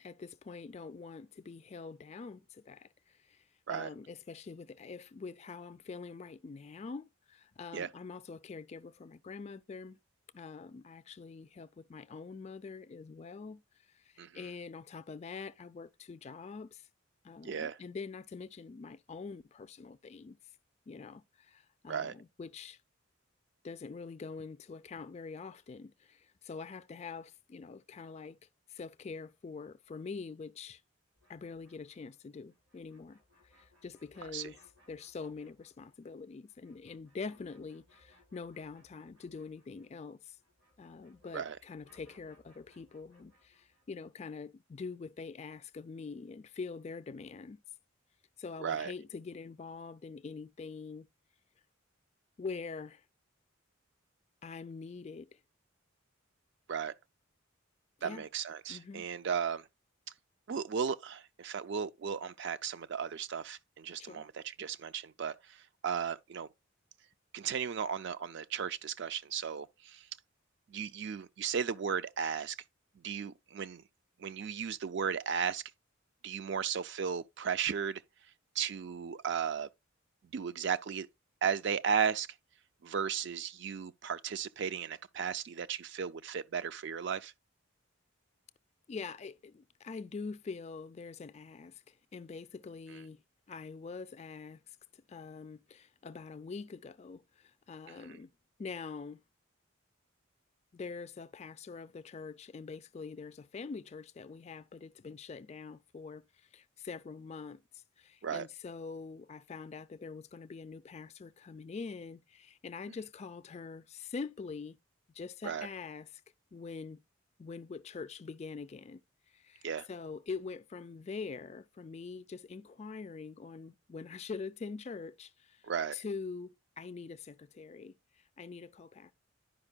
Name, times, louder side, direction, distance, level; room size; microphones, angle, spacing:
voice 1, 0.0-10.0 10.3-13.6 13.9-16.9 17.2-20.4 20.9-22.8 23.6-28.4 28.7-30.8 31.3-34.6 34.9-40.4 40.8-47.6 48.4-51.1 52.4-53.0 54.4-55.4 58.0-58.3 58.7-59.1 64.0-64.2 88.9-93.2 93.5-98.3 98.6-99.2 100.7-114.8 115.1-116.2 116.5-117.0 117.4-119.0 119.3-125.6 125.9-129.1, left 4 dB, 30° left, 0.3 m, -45 dB
voice 2, 17.4-17.8 21.9-22.1 34.3-34.4 41.3-41.6 48.6-48.9 56.7-56.9 58.0-59.6 60.5-65.6 65.8-66.5 67.3-70.1 70.7-72.6 73.0-73.8 74.2-75.6 76.2-78.0 78.6-79.7 80.3-81.1 81.4-82.3 82.8-87.3 98.1-98.2 108.2-108.5 115.4-115.7 119.6-119.9 125.6-126.0, right 7 dB, 60° right, 0.4 m, -35 dB
sound 1, 31.1-40.1 40.4-44.0, left 1 dB, 85° right, 4.3 m, -67 dB
10.5 x 5.1 x 2.3 m
head